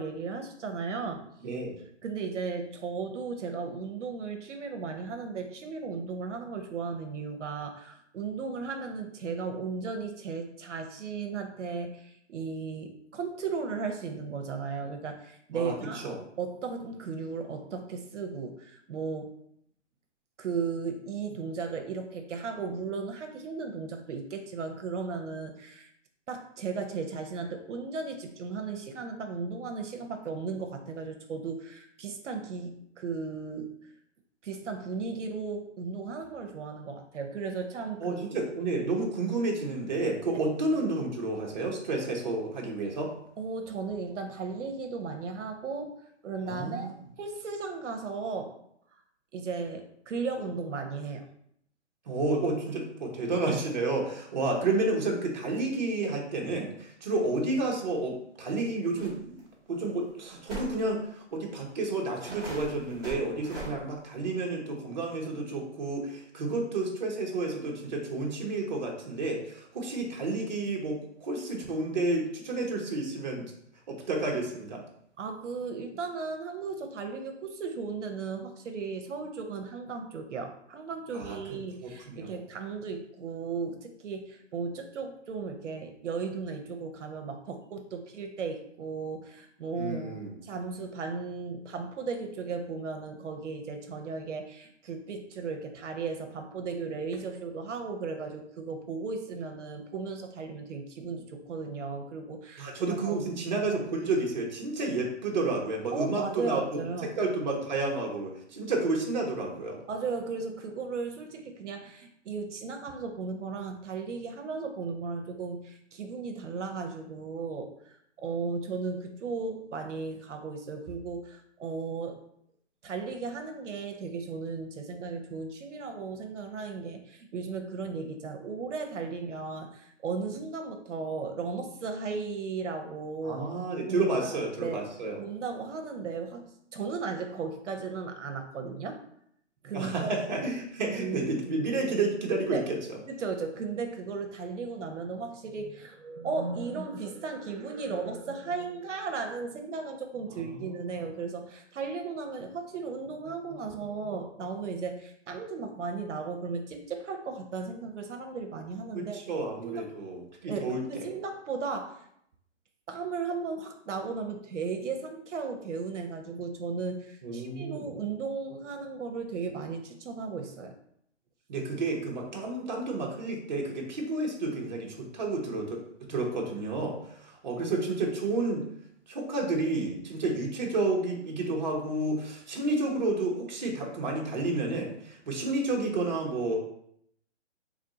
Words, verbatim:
얘기를 하셨잖아요. 네. 근데 이제 저도 제가 운동을 취미로 많이 하는데 취미로 운동을 하는 걸 좋아하는 이유가 운동을 하면은 제가 온전히 제 자신한테 이 컨트롤을 할 수 있는 거잖아요. 그러니까 아, 내가 그쵸. 어떤 근육을 어떻게 쓰고 뭐 그 이 동작을 이렇게 이렇게 하고 물론 하기 힘든 동작도 있겠지만 그러면은 딱 제가 제 자신한테 온전히 집중하는 시간은 딱 운동하는 시간밖에 없는 것 같아가지고 저도 비슷한 기, 그 비슷한 분위기로 운동하는 걸 좋아하는 것 같아요. 그래서 참 어, 그, 진짜, 네, 너무 궁금해지는데, 그 어떤 운동 주로 하세요? 스트레스 해소하기 위해서? 어, 저는 일단 달리기도 많이 하고, 그런 다음에 아, 헬스장 가서 이제 근력 운동 많이 해요. 어, 어, 진짜 어, 대단하시네요. 와, 그러면 우선 그 달리기 할 때는 주로 어디 가서, 어, 달리기 요즘, 뭐 좀, 뭐, 저도 그냥 어디 밖에서 날씨도 좋아졌는데, 어디서 그냥 막 달리면은 또 건강에서도 좋고, 그것도 스트레스 해소에서도 진짜 좋은 취미일 것 같은데, 혹시 달리기 뭐 코스 좋은데 추천해 줄 수 있으면 어, 부탁하겠습니다. 아, 그, 일단은 한국에서 달리기 코스 좋은 데는 확실히 서울 쪽은 한강 쪽이요. 한강 아, 그, 쪽이 이렇게 그렇군요. 강도 있고, 특히 뭐 저쪽 좀 이렇게 여의도나 이쪽으로 가면 막 벚꽃도 필 때 있고, 뭐 음, 잠수 반, 반포대교 쪽에 보면은 거기 이제 저녁에 불빛으로 이렇게 다리에서 반포대교 레이저 쇼도 하고 그래가지고 그거 보고 있으면은 보면서 달리면 되게 기분도 좋거든요. 그리고 아, 저도 그거 무슨 지나가서 본 적이 있어요. 진짜 예쁘더라고요. 막 어, 음악도 맞아요, 나오고, 맞아요. 색깔도 막 다양하고, 진짜 그거 신나더라고요. 맞아요. 그래서 그거를 솔직히 그냥 이 지나가면서 보는 거랑 달리기 하면서 보는 거랑 조금 기분이 달라가지고, 어, 저는 그쪽 많이 가고 있어요. 그리고, 어, 달리기 하는 게 되게 저는 제 생각에 좋은 취미라고 생각을 하는 게 요즘에 그런 얘기 있잖아요. 오래 달리면 어느 순간부터 러너스 하이라고 아, 네, 온다, 들어봤어요. 네, 들어봤어요. 온다고 하는데 확, 저는 아직 거기까지는 안 왔거든요. 근데 네, 미래 기다, 기다리고 네, 있겠죠. 그쵸, 그쵸. 근데 그거를 달리고 나면은 확실히 어, 이런 비슷한 기분이 러너스 하인가라는 생각은 조금 들기는 해요. 그래서 달리고 나면 확실히 운동하고 나서 나오면 이제 땀도 막 많이 나고 그러면 찝찝할 것 같다는 생각을 사람들이 많이 하는데 그쵸, 생각, 아무래도. 특히 네, 더울 근데 때. 생각보다 땀을 한번 확 나고 나면 되게 상쾌하고 개운해가지고 저는 취미로 음. 운동하는 거를 되게 많이 추천하고 있어요. 근데 그게 그 막 땀, 땀도 막 흘릴 때 그게 피부에서도 굉장히 좋다고 들어, 들었거든요. 어, 그래서 진짜 좋은 효과들이 진짜 유체적이기도 하고 심리적으로도 혹시 다, 많이 달리면은 뭐 심리적이거나 뭐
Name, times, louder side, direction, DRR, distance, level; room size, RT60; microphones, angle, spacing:
voice 1, 0.0-1.3 2.0-16.1 16.4-19.3 20.4-25.9 26.3-33.7 34.4-38.4 40.3-40.4 43.4-46.0 46.2-46.9 47.2-48.6 49.3-51.3 75.2-102.7 103.0-103.2 105.9-107.2 109.9-122.2 122.8-133.4 133.9-134.8 135.2-139.0 139.6-140.1 140.9-141.3 142.5-142.7 143.1-159.2 159.6-159.9 160.5-162.1 162.9-170.7, right 4 dB, 80° right, 5 dB, 0.7 m, -36 dB
voice 2, 1.4-1.8 15.5-15.7 16.0-16.2 38.0-43.1 46.4-47.0 52.1-59.4 59.7-73.5 73.9-74.8 81.1-82.3 89.7-90.4 102.6-106.6 107.0-109.8 133.2-135.2 139.7-142.8 150.3-150.9 158.9-161.1 167.2-167.9 171.5-175.8 176.1-178.7 179.1-186.6, right 2 dB, 40° right, -1 dB, 0.7 m, -31 dB
sound 1, 59.0-59.1 59.4-59.5 60.5-60.8 61.5-61.6 62.2-63.7, right 1 dB, ahead, 1.1 m, -39 dB
3.0 x 2.5 x 3.8 m, 0.70 s
hypercardioid pair, 165°, 36 cm